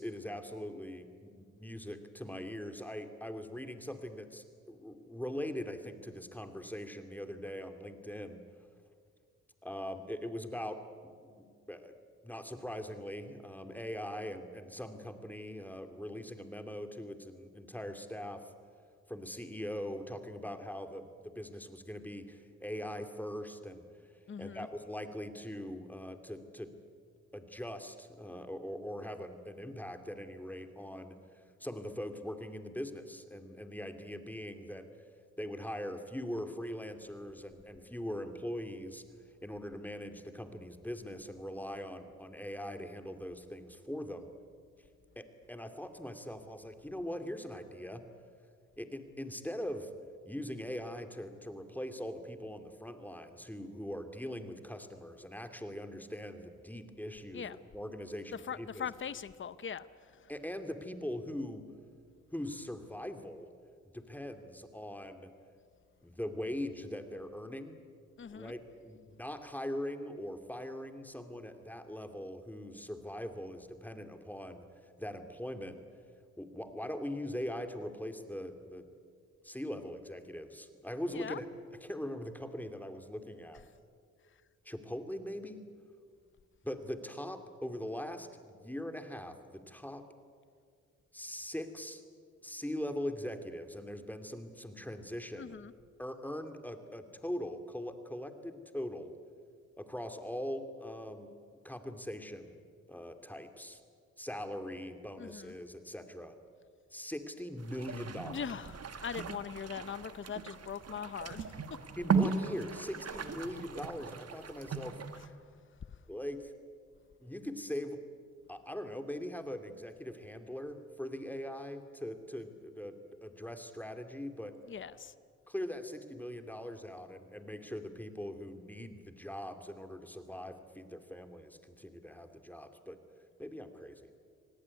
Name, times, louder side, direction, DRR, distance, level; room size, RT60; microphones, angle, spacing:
voice 1, 0.0-8.4 9.6-10.8 11.0-11.9 12.2-18.4 19.1-23.8 24.4-26.7 27.3-31.2 31.6-34.9 35.4-39.0 39.4-44.3 45.2-48.0 48.8-49.9 50.2-58.9 60.3-61.6 62.3-63.5 63.9-65.3 66.0-67.8 68.3-75.8 76.4-78.9 79.4-81.5 81.8-83.6 84.6-85.6 86.6-90.0 91.1-92.0 92.4-95.6 96.0-99.1 99.8-101.3 101.6-102.6 102.9-103.8 104.2-106.3 106.9-108.4 112.0-115.0 116.1-116.5 117.2-118.0 118.5-123.0 123.2-124.5 125.5-133.0 133.4-134.1, left 1 dB, 5° left, 7 dB, 2.4 m, -41 dB
voice 2, 24.3-24.7 57.3-57.6 58.5-59.9 68.2-68.5 81.1-81.4 95.4-95.7 105.2-105.5 108.3-111.5 124.7-125.1, left 7 dB, 40° left, 15 dB, 0.8 m, -41 dB
sound 1, 107.6-115.3, right 5 dB, 50° right, 1.7 m, -37 dB
25.5 x 18.5 x 9.6 m, 2.1 s
cardioid pair, 75°, 31 cm